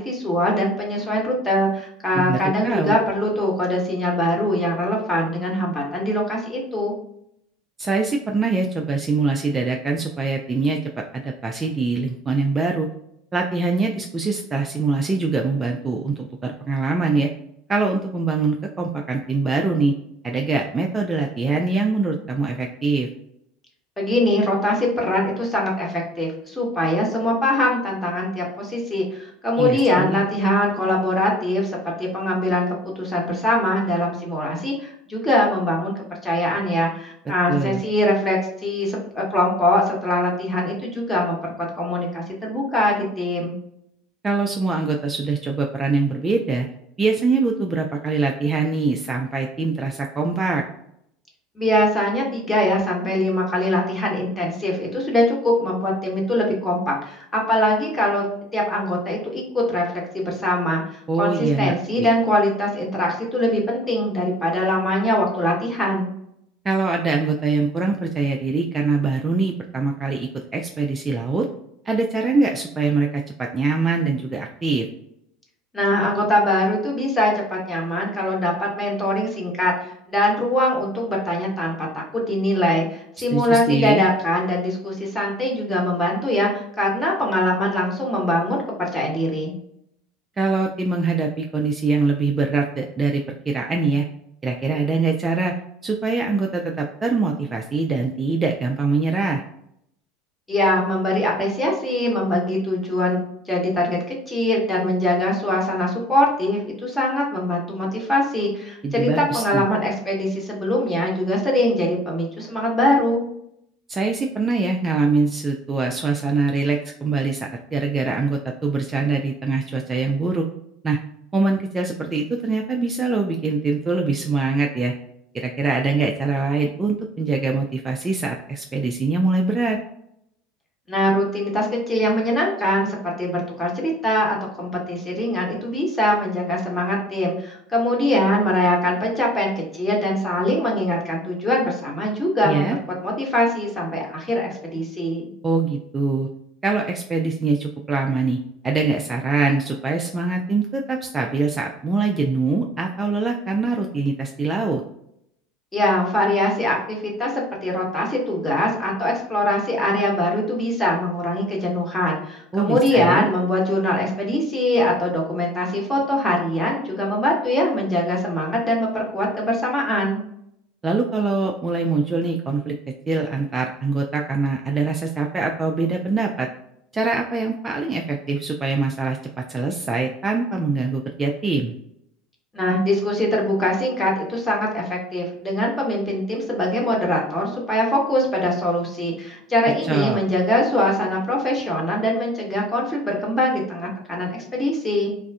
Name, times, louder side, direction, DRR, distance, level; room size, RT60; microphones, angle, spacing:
voice 1, 0.0-7.0 24.0-32.7 33.0-35.9 36.2-41.4 41.8-43.6 51.6-58.2 58.5-66.1 75.7-89.5 100.5-113.3 130.9-142.7 143.0-145.3 155.7-170.2 182.5-195.1, left 1 dB, 15° left, -2 dB, 1.0 m, -22 dB
voice 2, 2.1-3.0 7.8-10.8 11.1-12.9 13.3-17.3 17.7-19.9 20.2-23.1 29.6-30.2 37.5-37.8 44.2-46.7 47.0-50.6 61.1-62.1 66.6-71.5 71.9-74.9 83.3-84.0 90.4-94.1 94.4-95.5 95.8-99.4 108.8-109.7 113.9-120.5 120.8-121.0 121.3-124.9 125.3-129.8 142.4-142.8 145.4-146.3 146.6-148.4 148.6-154.8 162.5-163.3 170.8-172.7 173.1-176.5 176.9-179.2 179.5-181.8 189.6-190.2, right 4 dB, 20° right, 1 dB, 0.3 m, -23 dB
2.5 x 2.3 x 2.2 m, 0.75 s
figure-of-eight pair, 75°, 0 cm